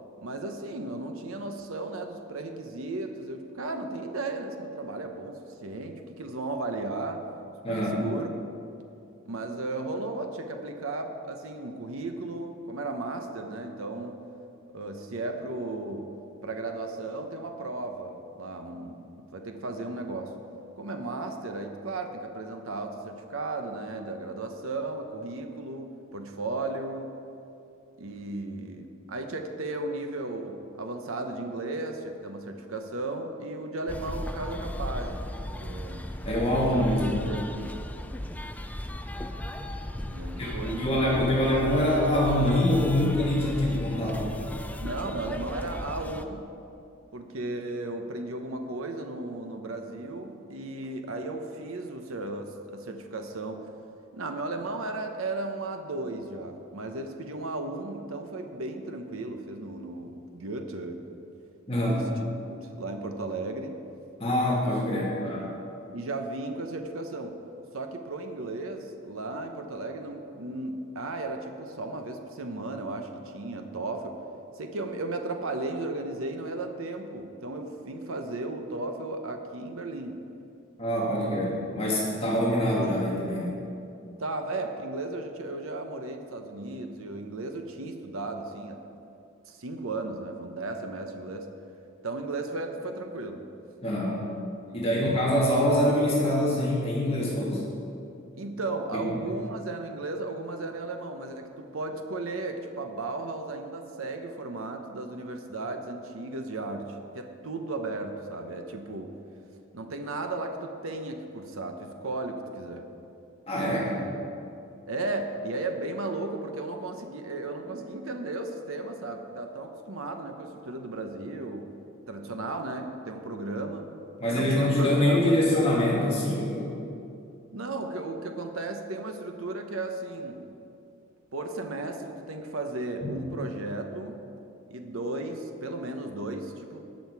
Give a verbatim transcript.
Mas assim, eu não tinha noção, né, dos pré-requisitos. Eu tipo, cara, não tenho ideia, né, se meu trabalho é bom o suficiente, o que, que eles vão avaliar, super seguro. Mas uh, rolou, tinha que aplicar assim um currículo, como era master, né? Então, uh, se é para graduação, tem uma prova lá, um, vai ter que fazer um negócio. Como é master, aí claro, tem que apresentar o seu certificado, né, da graduação, currículo, portfólio, e aí tinha que ter um nível avançado de inglês, tinha que ter uma certificação, e o de alemão no caso da página. É o aluno. O alemão era A um, nunca nem tinha tido contato. Não, o alemão era A um, porque eu aprendi alguma coisa no, no Brasil e aí eu fiz o, a certificação. Não, meu alemão era, era um A dois já, mas eles pediam um A um, então foi bem tranquilo, fiz no, no Goethe, ah. lá em Porto Alegre. Ah, ok. E já vim com a certificação. Só que pro inglês, lá em Porto Alegre, não, hum, ah, era tipo só uma vez por semana, eu acho que tinha, TOEFL. Sei que eu, eu me atrapalhei, me organizei e não ia dar tempo. Então eu vim fazer o TOEFL aqui em Berlim. Ah, pode crer. Mas tá dominado já também? Tá, é, porque inglês eu já, tinha, eu já morei nos Estados Unidos, e o inglês eu tinha estudado, assim, há cinco anos, né, foram dez semestres de inglês. Então o inglês foi, foi tranquilo. Ah. E daí, no caso, as aulas eram ministradas em, em inglês todas? Então, algumas eram em inglês, algumas eram em alemão, mas é que tu pode escolher, é que tipo, a Bauhaus ainda segue o formato das universidades antigas de arte, que é tudo aberto, sabe? É tipo, não tem nada lá que tu tenha que cursar, tu escolhe o que tu quiser. Ah, é? É, e aí é bem maluco, porque eu não consegui, eu não consegui entender o sistema, sabe? Tá tão acostumado, né, com a estrutura do Brasil, tradicional, né? Tem um programa. Mas eles não te dão nenhum direcionamento, assim? Não, o que, o que acontece, tem uma estrutura que é assim, por semestre tu tem que fazer um projeto e dois, pelo menos dois, tipo,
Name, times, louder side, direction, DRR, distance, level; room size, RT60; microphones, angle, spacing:
voice 1, 0.2-7.3 7.7-8.3 9.3-14.2 14.7-16.1 16.4-20.3 20.8-27.1 28.0-35.2 35.6-36.1 36.6-36.9 37.2-37.7 40.1-41.0 44.8-46.5 47.1-53.7 54.1-61.0 61.8-63.8 65.0-65.5 65.9-67.4 67.7-74.2 74.6-80.2 84.2-88.8 89.5-91.5 92.0-93.5 94.7-95.2 98.4-109.1 109.7-112.9 113.6-114.2 114.9-121.7 122.1-123.9 124.3-125.4 127.5-130.5 131.3-134.2 134.7-136.9, right 2 dB, 80° right, 5 dB, 0.9 m, -35 dB
voice 2, 7.6-8.0 36.2-37.4 40.4-44.2 61.7-62.0 64.2-65.5 80.8-83.5 93.8-94.3 94.7-97.7 98.9-99.1 113.5-113.9 124.2-126.7 133.0-133.1, left 1 dB, 30° left, -5 dB, 2.1 m, -25 dB
sound 1, 33.9-46.2, left 1 dB, 5° left, 0.4 m, -36 dB
18.5 x 6.3 x 4.8 m, 2.6 s
head